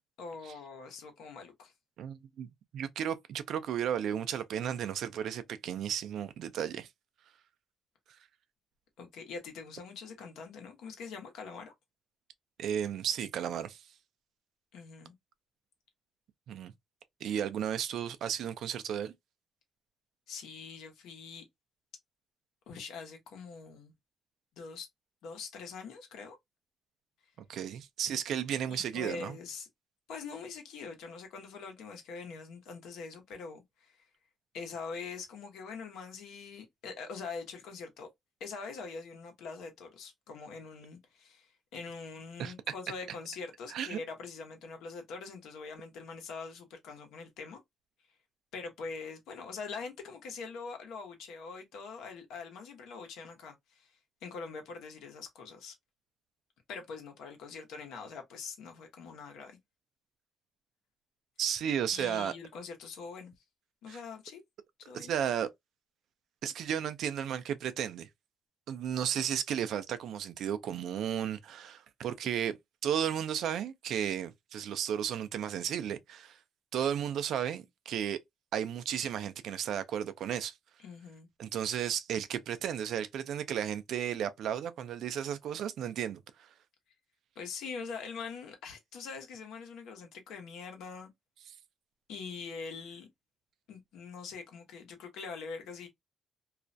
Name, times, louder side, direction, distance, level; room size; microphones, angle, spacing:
voice 1, 0.2-1.7 9.0-11.7 14.7-15.1 20.3-21.4 22.7-23.9 24.6-24.9 25.2-26.4 28.7-29.7 30.1-34.0 34.5-38.1 38.4-47.6 48.5-53.9 54.2-55.7 56.7-59.6 61.9-63.3 63.8-64.4 64.8-65.1 80.8-81.3 87.4-91.1 92.1-93.1 93.7-95.9, left 5 dB, 85° left, 0.8 m, -43 dB
voice 2, 2.0-2.5 2.7-6.9 12.6-13.8 16.5-16.7 17.2-19.1 27.5-29.3 42.4-42.5 43.7-44.0 61.4-62.3 63.9-64.0 64.9-65.5 66.4-68.1 68.7-72.6 72.8-76.4 76.7-78.2 78.5-80.5 81.4-86.5, right 9 dB, 75° right, 0.4 m, -34 dB
2.4 x 2.1 x 2.5 m
cardioid pair, 90°, 0 cm